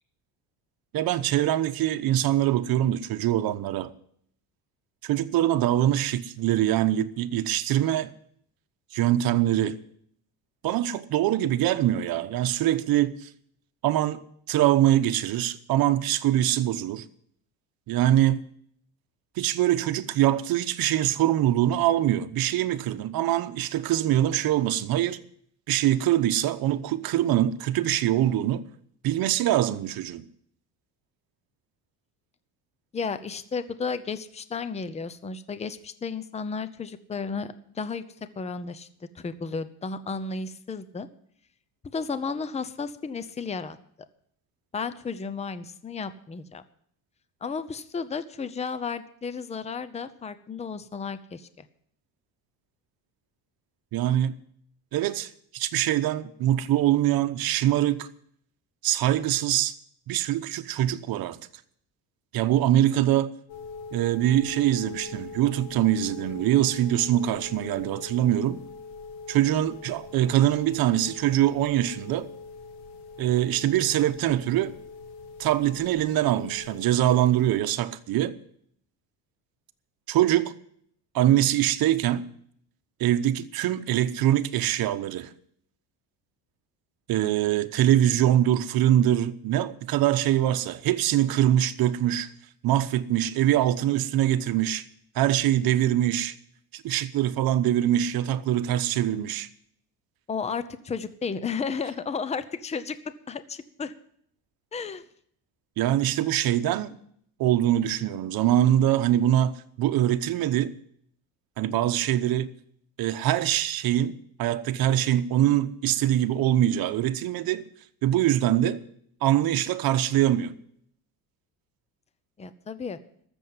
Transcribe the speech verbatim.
Ya, ben çevremdeki insanlara bakıyorum da çocuğu olanlara. Çocuklarına davranış şekilleri, yani, yet yetiştirme yöntemleri bana çok doğru gibi gelmiyor ya. Yani, sürekli aman travmayı geçirir, aman psikolojisi bozulur. Yani, hiç böyle çocuk yaptığı hiçbir şeyin sorumluluğunu almıyor. Bir şeyi mi kırdın? Aman, işte, kızmayalım, şey olmasın. Hayır, bir şeyi kırdıysa onu ku kırmanın kötü bir şey olduğunu bilmesi lazım bu çocuğun. Ya, işte, bu da geçmişten geliyor. Sonuçta geçmişte insanlar çocuklarına daha yüksek oranda şiddet uyguluyordu, daha anlayışsızdı. Bu da zamanla hassas bir nesil yarattı. Ben çocuğuma aynısını yapmayacağım. Ama bu sırada çocuğa verdikleri zarar da farkında olsalar keşke. Yani, evet, hiçbir şeyden mutlu olmayan, şımarık, saygısız bir sürü küçük çocuk var artık. Ya, bu Amerika'da, eee, bir şey izlemiştim. YouTube'da mı izledim, reels videosu mu karşıma geldi hatırlamıyorum. Çocuğun ş eee, kadının bir tanesi, çocuğu on yaşında, eee, işte, bir sebepten ötürü tabletini elinden almış. Hani, cezalandırıyor, yasak diye. Çocuk annesi işteyken evdeki tüm elektronik eşyaları, eee, televizyondur, fırındır, ne kadar şey varsa hepsini kırmış, dökmüş, mahvetmiş, evi altına üstüne getirmiş, her şeyi devirmiş, işte ışıkları falan devirmiş, yatakları ters çevirmiş. O artık çocuk değil. O artık çocukluktan çıktı. Yani, işte, bu şeyden olduğunu düşünüyorum. Zamanında, hani, buna bu öğretilmedi. Hani, bazı şeyleri, eee, her şeyin, hayattaki her şeyin onun istediği gibi olmayacağı öğretilmedi ve bu yüzden de anlayışla karşılayamıyor. Ya, tabii.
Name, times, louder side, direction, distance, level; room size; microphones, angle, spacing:
voice 1, 0.9-3.9 5.0-8.1 8.9-9.8 10.6-13.3 13.8-14.2 14.5-17.0 17.9-18.4 19.4-25.2 25.7-28.6 29.0-30.2 53.9-54.3 54.9-58.1 58.8-59.7 60.1-61.4 62.3-63.3 63.9-68.6 69.3-72.3 73.2-74.7 75.4-78.4 80.1-80.5 81.1-82.2 83.0-85.3 87.1-92.3 92.6-94.8 95.1-96.3 96.7-99.5 105.8-106.9 107.4-110.7 111.6-112.5 113.0-114.1 114.4-117.7 118.0-118.8 119.2-120.5, right 12 dB, 60° right, 1.0 m, -23 dB
voice 2, 32.9-38.0 38.4-41.1 41.9-43.8 44.7-46.6 47.4-51.7 100.3-103.9 104.7-105.0 122.4-123.0, left 5 dB, 15° left, 0.7 m, -33 dB
sound 1, 63.5-77.6, left 4 dB, 80° left, 1.9 m, -43 dB
13.5 x 7.2 x 9.3 m
cardioid pair, 130°, 40 cm